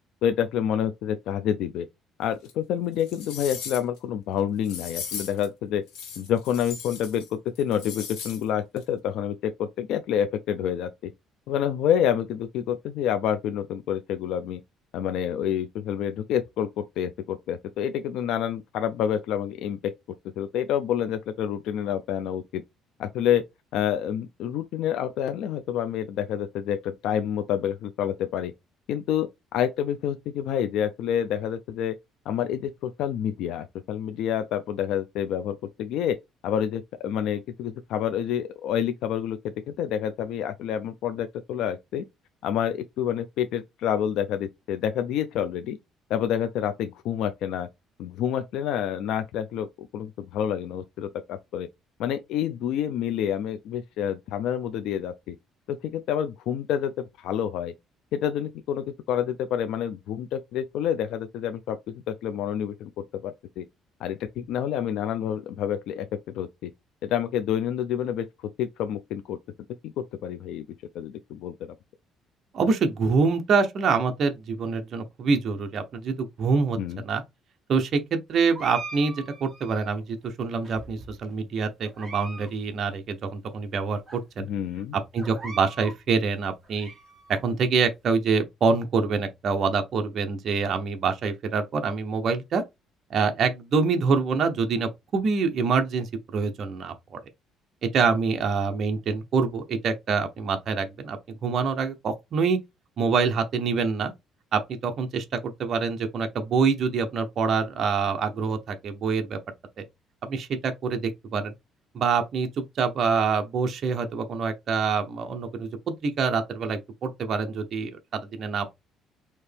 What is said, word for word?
তো এটা আসলে মনে হচ্ছে যে কাজে দিবে। আর সোশ্যাল মিডিয়ায় কিন্তু ভাই আসলে আমার কোনো বাউন্ডিং নাই। আসলে দেখা যাচ্ছে যে যখন আমি ফোনটা বের করতেছি নোটিফিকেশন গুলো আসতেছে তখন আমি চেক করতে গিয়ে আসলে এফেক্টেড হয়ে যাচ্ছি। ওখানে হয়ে আমি কিন্তু কি করতেছি আবার ফির নতুন করে সেগুলো আমি আ মানে ওই সোশ্যাল মিডিয়ায় ঢুকে স্ক্রল করতে আছি, করতে আছি। তো এটা কিন্তু নানান খারাপভাবে আসলে আমাকে ইমপ্যাক্ট করতেছিল। তো এটাও বললেন যে আসলে একটা রুটিনের আওতায় আনা উচিত। আসলে আ উম রুটিনের আওতায় আনলে হয়তোবা আমি এটা দেখা যাচ্ছে যে একটা টাইম মোতাবেক আসলে চালাতে পারি। কিন্তু আরেকটা বিষয় হচ্ছে কি ভাই যে আসলে দেখা যাচ্ছে যে আমার এই যে সোশ্যাল মিডিয়া, সোশ্যাল মিডিয়া তারপর দেখা যাচ্ছে ব্যবহার করতে গিয়ে আবার ওই যে আ মানে কিছু, কিছু খাবার ওই যে অয়েলি খাবারগুলো খেতে, খেতে দেখা যাচ্ছে আমি আসলে এমন পর্যায়ে একটা চলে আসছি। আমার একটু মানে পেটের ট্রাবল দেখা দিচ্ছে। দেখা দিয়েছে অলরেডি। তারপর দেখা যাচ্ছে রাতে ঘুম আসে না। ঘুম আসলে না, না আসলে আসলে কোন কিছু ভালো লাগে না। অস্থিরতা কাজ করে। মানে এই দুই এ মিলে আমি বেশ আ ঝামেলার মধ্যে দিয়ে যাচ্ছি। তো সেক্ষেত্রে আমার ঘুমটা যাতে ভালো হয় সেটার জন্য কি কোন কিছু করা যেতে পারে? মানে ঘুমটা ফ্রেশ হলে দেখা যাচ্ছে যে আমি সবকিছুতে আসলে মনোনিবেশন করতে পারতেছি। আর এটা ঠিক না হলে আমি নানান ভাবে ভাবে আসলে এফেক্টেড হচ্ছি। এটা আমাকে দৈনন্দিন জীবনে বেশ ক্ষতির সম্মুখীন করতেছে। তো কি করতে পারি ভাই এই বিষয়টা যদি একটু বলতেন আমাকে? অবশ্যই ঘুমটা আসলে আমাদের জীবনের জন্য খুবই জরুরি। আপনার যেহেতু ঘুম হুম, হচ্ছে না, তো সেক্ষেত্রে আপনি যেটা করতে পারেন, আমি যেহেতু শুনলাম যে আপনি সোশ্যাল মিডিয়াতে কোনো বাউন্ডারি না রেখে যখন তখনই ব্যবহার করছেন। হুম, আপনি যখন বাসায় ফেরেন, আপনি এখন থেকেই একটা ওই যে পণ করবেন, একটা ওয়াদা করবেন যে আমি বাসায় ফেরার পর আমি মোবাইলটা অ্যা একদমই ধরব না যদি না খুবই এমার্জেন্সি প্রয়োজন না পড়ে। এটা আমি আ মেইনটেইন করব। এটা একটা আপনি মাথায় রাখবেন। আপনি ঘুমানোর আগে কখনোই মোবাইল হাতে নিবেন না। আপনি তখন চেষ্টা করতে পারেন যে কোনো একটা বই যদি আপনার পড়ার আ আগ্রহ থাকে বইয়ের ব্যাপারটাতে, আপনি সেটা করে দেখতে পারেন। বা আপনি চুপচাপ আ বসে হয়তোবা কোনো একটা ম অন্য কোনো যে পত্রিকা রাতের বেলা একটু পড়তে পারেন যদি সারাদিনে না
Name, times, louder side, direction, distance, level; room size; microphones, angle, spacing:
voice 1, 0.2-1.9 2.2-5.8 6.2-11.1 11.5-14.6 14.9-19.9 20.4-22.6 23.0-23.4 23.7-28.5 28.9-32.0 32.3-36.2 36.4-42.0 42.4-45.8 46.1-47.7 48.0-51.7 52.0-55.4 55.7-57.7 58.1-61.8 62.1-63.6 64.0-66.7 67.0-68.3 68.6-69.4 69.8-70.7 70.9-71.7 76.8-77.0 84.5-85.0, left 9 dB, 70° left, 0.4 m, -28 dB
sound 1, 2.4-2.5 3.0-4.0 4.6-5.5 5.9-7.3 7.5-8.4 8.8-8.9, left 6 dB, 90° left, 1.4 m, -38 dB
voice 2, 72.5-76.8 77.0-77.2 77.7-84.5 85.1-86.9 87.3-92.6 93.1-97.2 97.8-102.6 103.0-104.1 104.5-109.4 110.2-111.5 111.9-112.5 112.8-118.7, right 5 dB, 40° right, 0.8 m, -26 dB
sound 2, 78.5-80.0 80.6-81.3 81.8-82.5 82.8-82.9 83.6-83.7 84.1-84.2 85.2-86.0 86.4-87.4, right 3 dB, 5° right, 2.3 m, -41 dB
4.4 x 2.9 x 3.3 m
cardioid pair, 160°, 0 cm